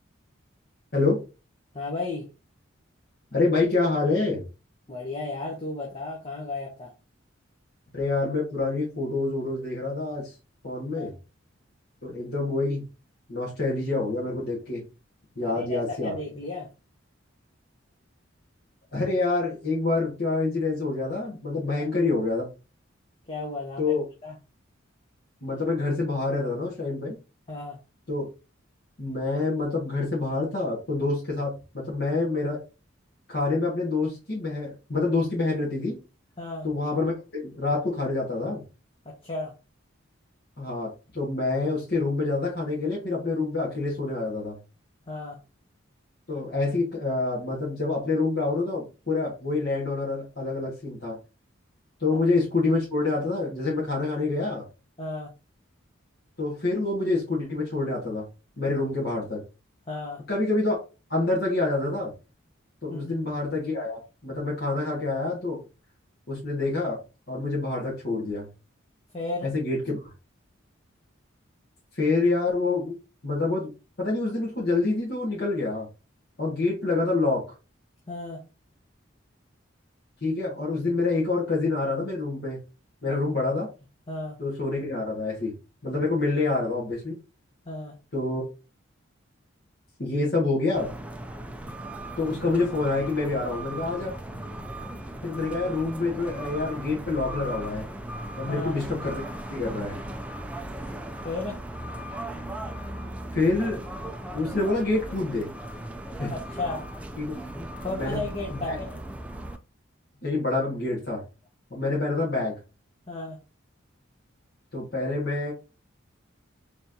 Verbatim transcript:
Hello. हाँ भाई। अरे भाई क्या हाल है? बढ़िया यार, तू बता कहाँ गायब था। अरे यार मैं पुरानी फोटोज वोटोज देख रहा था आज फोन में। हाँ। तो एकदम वही नॉस्टैल्जिया हो गया मेरे को देख के। अरे याद याद ऐसा से क्या आ देख लिया? अरे यार एक बार क्या इंसिडेंस हो गया था, मतलब हाँ। भयंकर ही हो गया था। क्या हुआ था तो भाई, बता। मतलब मैं घर से बाहर रहता था ना उस टाइम पे। हाँ। तो मैं मतलब घर से बाहर था तो दोस्त के साथ, मतलब मैं मेरा खाने में अपने दोस्त की बहन, मतलब दोस्त की बहन रहती थी। तो हाँ। वहां पर मैं रात को खाने जाता था। अच्छा। हाँ। तो मैं उसके रूम पे जाता था खाने के लिए, फिर अपने रूम पे अकेले सोने आ जाता था। हाँ। तो ऐसी अ, मतलब जब अपने रूम पे आओ ना तो पूरा वही लैंड ओनर अलग अलग सीन था। तो मुझे अच्छा। स्कूटी में छोड़ने आता था, जैसे मैं खाना खाने गया हाँ। तो फिर वो मुझे स्कूटी में छोड़ने आता था मेरे रूम के बाहर तक। हाँ। कभी कभी तो अंदर तक ही आ जाता था। तो उस हम्म। दिन बाहर तक ही आया, मतलब मैं खाना खा के आया तो उसने देखा और मुझे बाहर तक छोड़ दिया, फिर? ऐसे गेट के बाहर। फिर यार वो, मतलब वो, पता नहीं उस दिन उसको जल्दी थी तो वो निकल गया और गेट लगा था लॉक। हाँ। ठीक है। और उस दिन मेरा एक और कजिन आ रहा था मेरे रूम पे। मेरा रूम बड़ा था। हाँ। तो सोने के लिए आ रहा था ऐसे ही, मतलब मेरे को मिलने आ रहा था ऑब्वियसली। हाँ। तो ये सब हो गया। तो उसका मुझे फोन आया कि मैं भी आ रहा हूँ। मैंने कहा आ जा। फिर मैंने कहा रूम में तो यार गेट पे लॉक लगा हुआ है और मेरे को हाँ। डिस्टर्ब करने नहीं कर रहा है। फिर? फिर उसने बोला गेट कूद दे। अच्छा। छोटा मैंने सा गेट था क्या? नहीं, बड़ा गेट था और मैंने पहना था बैग। हाँ। तो पहले मैं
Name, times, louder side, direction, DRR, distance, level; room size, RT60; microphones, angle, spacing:
voice 1, 1.7-2.3 4.9-6.9 10.9-11.2 15.4-16.7 21.7-21.9 23.3-24.0 24.2-24.4 27.5-27.8 36.4-36.7 39.2-39.5 45.1-45.4 55.0-55.3 59.9-60.2 62.9-63.1 69.1-69.5 78.1-78.4 83.1-83.2 84.1-84.4 87.6-87.9 98.5-98.8 101.2-101.6 106.3-106.9 107.8-109.0 113.1-113.4, left 2 dB, 30° left, -1 dB, 0.9 m, -34 dB
voice 2, 3.3-4.4 7.9-10.3 10.6-11.1 12.0-12.8 13.3-14.8 15.3-16.2 18.9-22.5 23.8-24.0 25.4-27.2 28.1-28.3 29.0-32.6 33.3-36.0 36.6-38.6 40.6-44.5 46.3-51.2 52.0-54.7 56.4-58.3 58.6-59.4 60.3-60.8 61.1-62.1 62.8-65.6 66.3-67.0 67.3-68.5 69.4-70.0 71.9-72.9 73.2-73.7 74.0-75.9 76.4-77.4 80.2-82.6 83.0-83.7 84.4-85.5 85.8-87.2 88.1-88.5 90.0-90.9 92.2-94.1 95.2-97.8 98.4-99.2 99.5-100.0 103.3-103.8 104.3-105.5 106.2-106.3 107.2-107.3 107.8-108.2 108.5-108.8 110.2-111.2 111.7-112.6 114.7-115.5, left 3 dB, 55° left, -5 dB, 1.6 m, -27 dB
sound 1, 90.7-109.6, right 1 dB, 5° right, 0.3 m, -37 dB
4.2 x 3.4 x 2.7 m, 0.29 s
head